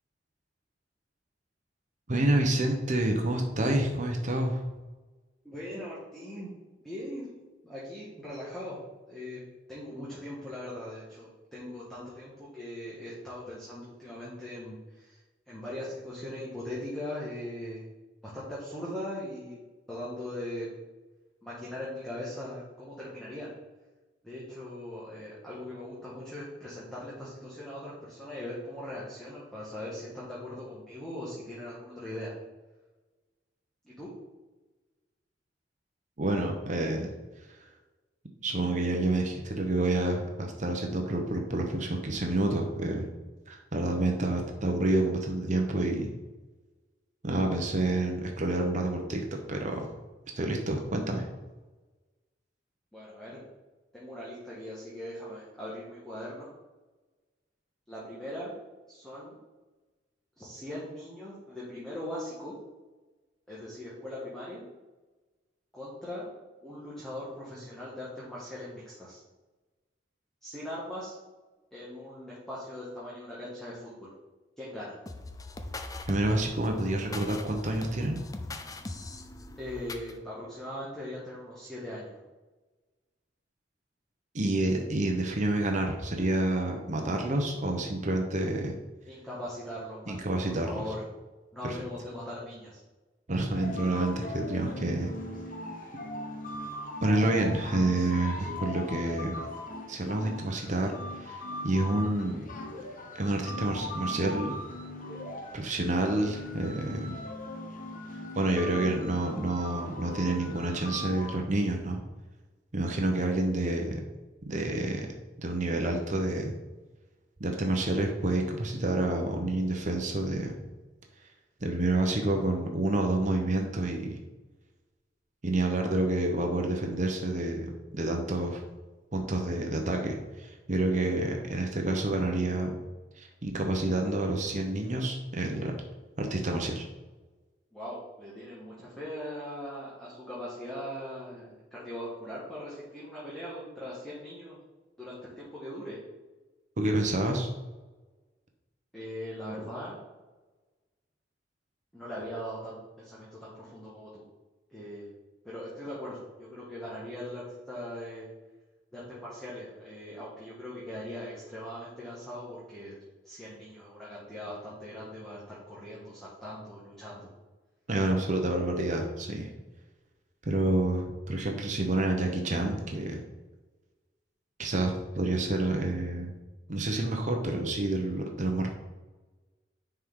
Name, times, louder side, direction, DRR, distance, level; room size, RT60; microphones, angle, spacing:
voice 1, 2.1-4.6 36.2-37.1 38.4-43.1 43.5-46.1 47.2-49.9 50.4-51.3 76.1-78.2 84.3-88.7 90.1-90.7 91.6-91.7 93.3-95.1 97.0-99.4 99.9-102.4 103.2-104.6 105.5-107.2 108.4-112.0 112.7-114.0 114.5-115.1 115.4-116.5 117.4-120.5 121.6-124.2 125.4-128.6 129.1-132.7 133.2-135.7 136.2-136.9 146.8-147.5 167.9-169.5 170.4-173.2 174.6-176.3 176.7-178.7, right 2 dB, 45° right, 2 dB, 0.9 m, -28 dB
voice 2, 5.4-6.5 6.8-8.8 9.1-9.4 9.7-17.8 18.2-19.6 19.9-20.7 21.4-23.5 24.2-32.3 33.8-34.1 52.9-53.5 53.9-56.5 57.9-58.6 58.9-59.4 60.4-62.5 63.5-64.6 65.7-66.3 66.6-69.2 70.4-71.2 71.7-74.1 74.6-75.0 79.6-82.2 89.0-91.1 91.5-92.8 137.7-144.6 145.0-146.0 148.9-150.0 151.9-154.2 154.7-155.1 155.4-158.3 158.9-163.0 163.2-167.3, left 1 dB, 5° left, -8 dB, 1.6 m, -40 dB
sound 1, 75.1-80.1, left 2 dB, 20° left, 0.5 m, -41 dB
sound 2, 93.5-111.4, left 1 dB, 50° left, 1.1 m, -39 dB
10.0 x 4.6 x 3.8 m, 1.2 s
head